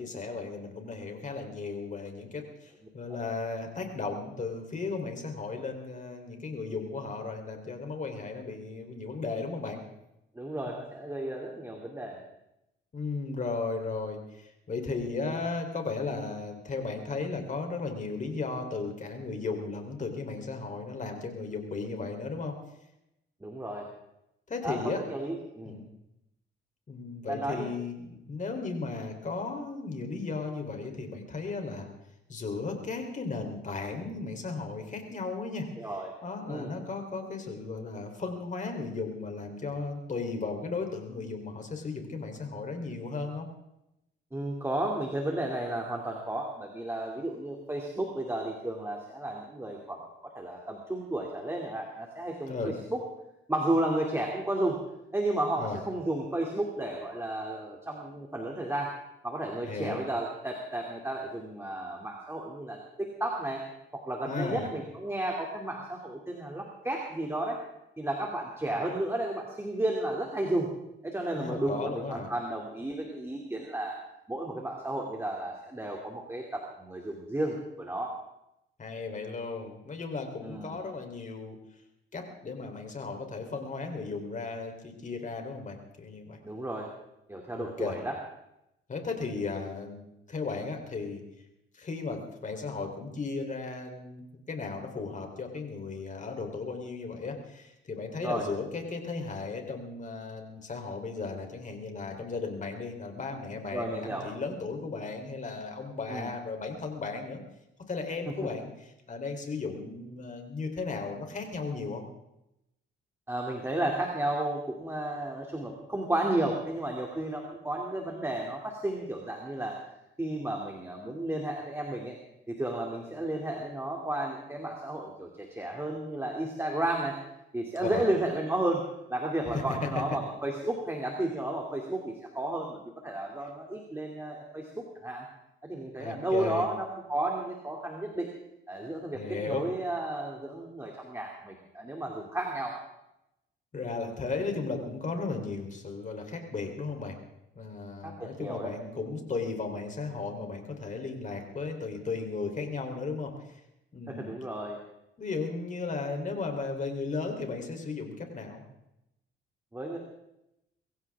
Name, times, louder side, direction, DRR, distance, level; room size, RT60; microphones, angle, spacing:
voice 1, 0.0-9.8 12.9-22.5 24.5-25.0 25.7-25.9 26.9-31.9 32.3-35.7 36.2-43.5 52.5-52.7 55.6-55.8 59.6-60.0 64.3-64.7 71.3-72.3 78.8-81.6 82.1-86.4 87.5-88.0 88.9-91.2 91.7-94.2 94.5-107.4 107.9-112.0 127.8-128.0 129.5-129.8 136.0-136.6 139.1-139.7 143.7-147.2 147.6-153.6 153.9-154.3 155.2-158.6, left 4 dB, 40° left, 4 dB, 3.8 m, -35 dB
voice 2, 10.3-12.2 23.4-23.9 24.6-25.7 27.3-27.7 35.8-36.1 36.5-36.7 44.3-50.0 50.3-53.0 53.5-54.8 55.1-59.0 59.2-63.7 63.9-67.6 68.0-70.7 71.0-74.0 74.3-78.1 80.4-80.8 86.4-86.9 87.3-88.2 98.2-98.4 103.7-104.3 106.1-106.3 113.3-119.8 120.2-122.2 122.5-127.2 127.5-135.2 135.6-138.3 138.7-142.8 148.0-148.7 154.1-154.8 159.7-160.0, right 1 dB, 10° right, 0 dB, 2.8 m, -33 dB
23.0 x 16.0 x 3.7 m, 0.85 s
cardioid pair, 90°, 20 cm